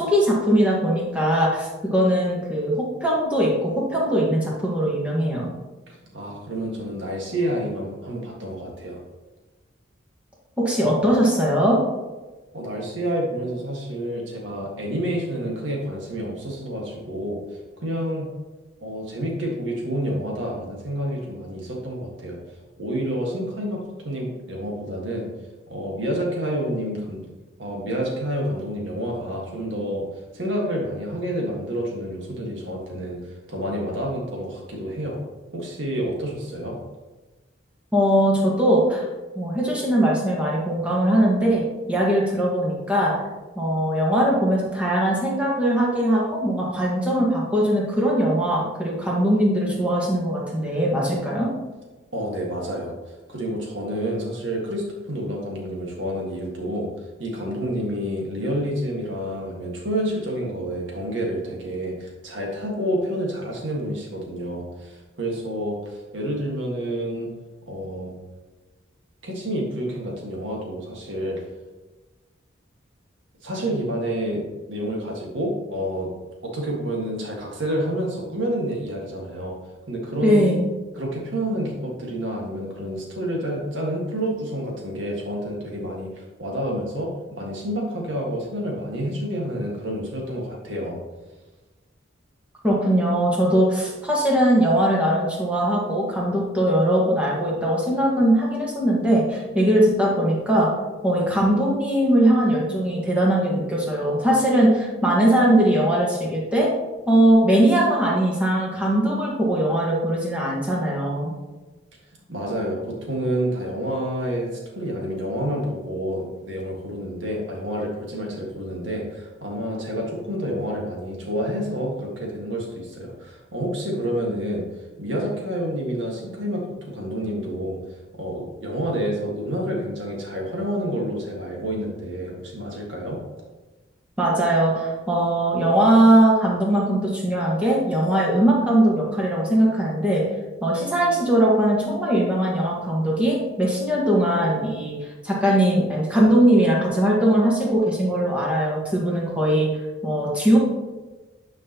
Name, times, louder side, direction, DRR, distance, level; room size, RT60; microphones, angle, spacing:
voice 1, 0.0-5.5 10.6-11.8 37.9-39.0 39.3-43.1 43.5-51.5 80.2-80.6 92.6-100.7 101.0-106.7 107.1-111.3 134.2-140.2 140.6-144.9 145.2-149.7 150.0-150.6, right 1 dB, 5° right, -4 dB, 1.7 m, -20 dB
voice 2, 5.9-9.0 12.5-17.4 17.8-18.3 18.8-22.4 22.8-25.3 25.7-27.2 27.6-30.1 30.3-35.2 35.5-36.8 52.1-52.9 53.3-56.9 57.2-67.3 67.7-68.2 69.2-71.4 73.4-76.1 76.4-79.6 79.9-80.5 81.0-91.0 112.3-124.6 125.0-127.8 128.2-133.2, equal, 70° right, -1 dB, 1.8 m, -29 dB
9.3 x 5.2 x 3.0 m, 1.2 s
head